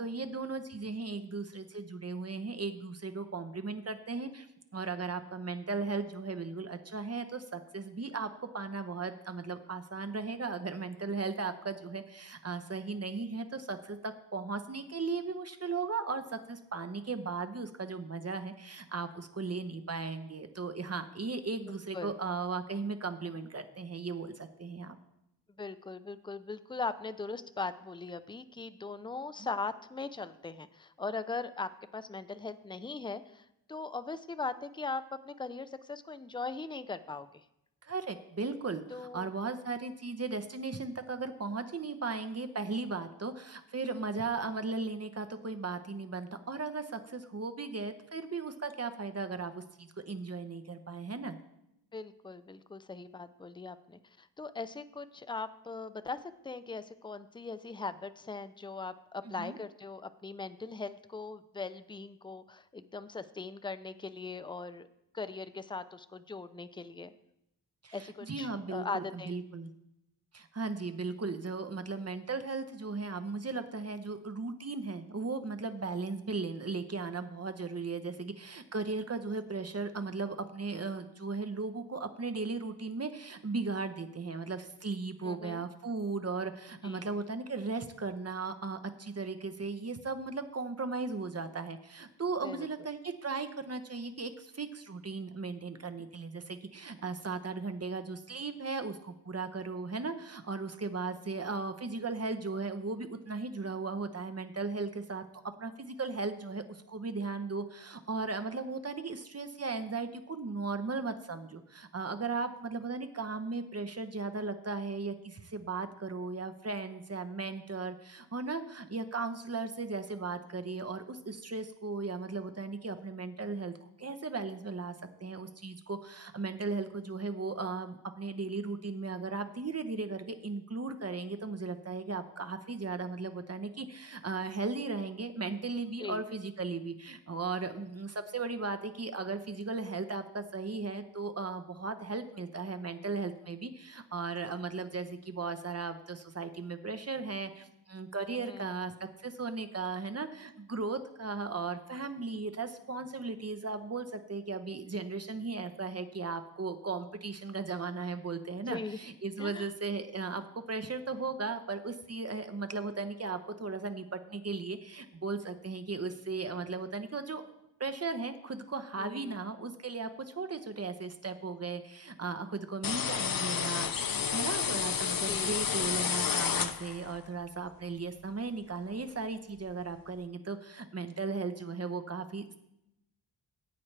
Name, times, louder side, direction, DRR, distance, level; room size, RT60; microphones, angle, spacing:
voice 1, 0.0-4.5 4.7-25.0 37.8-51.4 59.3-59.6 67.8-69.7 70.3-105.2 105.6-124.9 125.2-167.4 167.8-182.6, right 4 dB, 35° right, 9 dB, 0.9 m, -37 dB
voice 2, 21.7-22.2 25.6-37.5 38.9-39.3 51.9-64.9 65.1-67.1 67.9-69.3 85.2-85.6 86.8-87.1 92.4-92.7 136.0-136.2 148.3-148.7 158.7-159.0 159.4-159.7 169.0-169.4 175.3-175.6, left 4 dB, 10° left, 13 dB, 0.5 m, -40 dB
sound 1, 172.8-177.2, left 7 dB, 50° left, 0.6 m, -31 dB
15.5 x 8.5 x 3.3 m, 0.83 s
wide cardioid pair, 70°, 43 cm